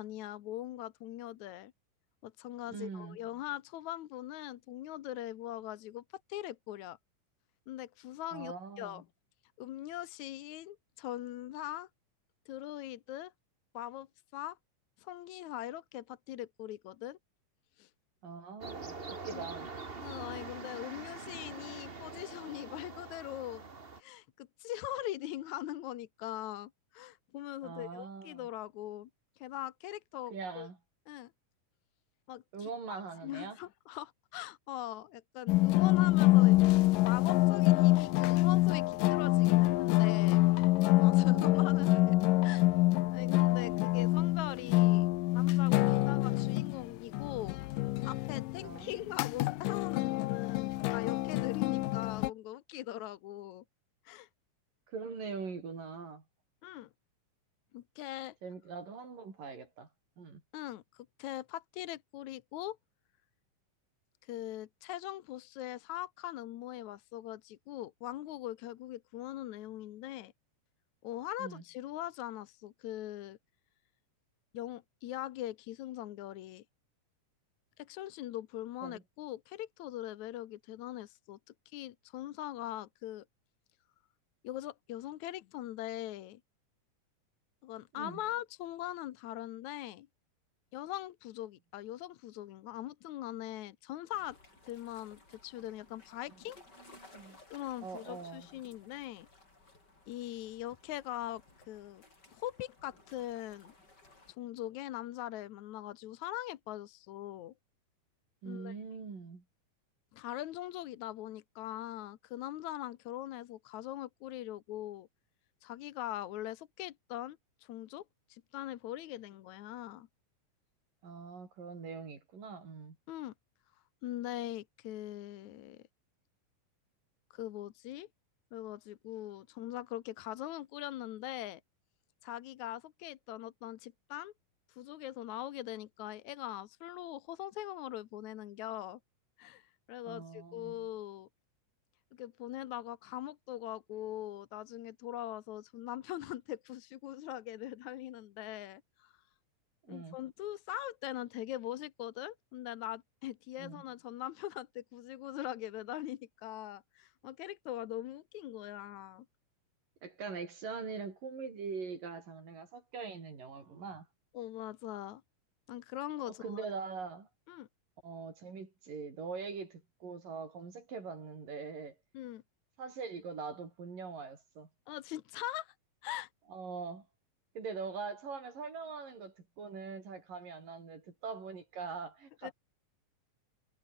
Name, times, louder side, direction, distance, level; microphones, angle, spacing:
voice 1, 0.0-1.7 2.2-6.0 6.3-7.0 7.7-9.0 9.6-11.9 12.5-13.3 13.7-14.1 14.3-14.6 15.0-17.2 17.8-17.9 19.3-19.4 20.0-23.6 24.0-29.1 29.4-30.7 31.1-31.3 32.3-40.4 40.9-42.7 43.1-45.1 45.3-47.6 48.0-53.6 54.1-54.3 56.6-56.9 57.7-58.4 60.5-62.8 64.2-70.3 71.0-73.4 74.5-76.6 77.8-81.4 81.7-83.3 84.4-86.4 87.6-90.1 90.7-94.4 94.6-96.6 97.5-99.3 100.1-102.0 102.3-103.7 104.3-107.5 108.5-108.7 110.1-115.1 115.6-118.0 118.3-120.1 123.1-123.3 124.0-125.8 127.3-128.1 128.5-131.6 132.2-134.3 134.7-139.0 139.4-141.3 142.2-149.1 149.9-159.3 164.3-165.2 165.7-166.7 167.5-167.7 172.1-172.4 174.9-175.7 176.0-176.3 182.4-182.5, left 14 dB, 70° left, 2.1 m, -41 dB
voice 2, 2.7-3.2 8.3-9.0 18.2-19.7 27.6-28.5 30.3-30.8 32.5-33.6 41.3-41.5 48.6-49.1 54.9-56.2 58.4-59.9 60.2-60.4 71.4-71.6 78.8-79.0 87.9-88.2 96.8-97.4 97.8-98.5 108.4-109.4 121.0-123.0 140.1-140.7 149.8-150.2 153.6-153.8 160.0-164.1 166.3-167.3 168.0-172.0 172.8-174.7 176.5-177.1 177.5-182.5, right 5 dB, 80° right, 6.8 m, -43 dB
sound 1, 18.6-24.0, right 4 dB, 25° right, 1.3 m, -44 dB
sound 2, 35.5-52.3, left 19 dB, 90° left, 2.3 m, -26 dB
sound 3, 94.1-104.3, left 2 dB, 30° left, 6.5 m, -60 dB
omnidirectional pair, 3.8 m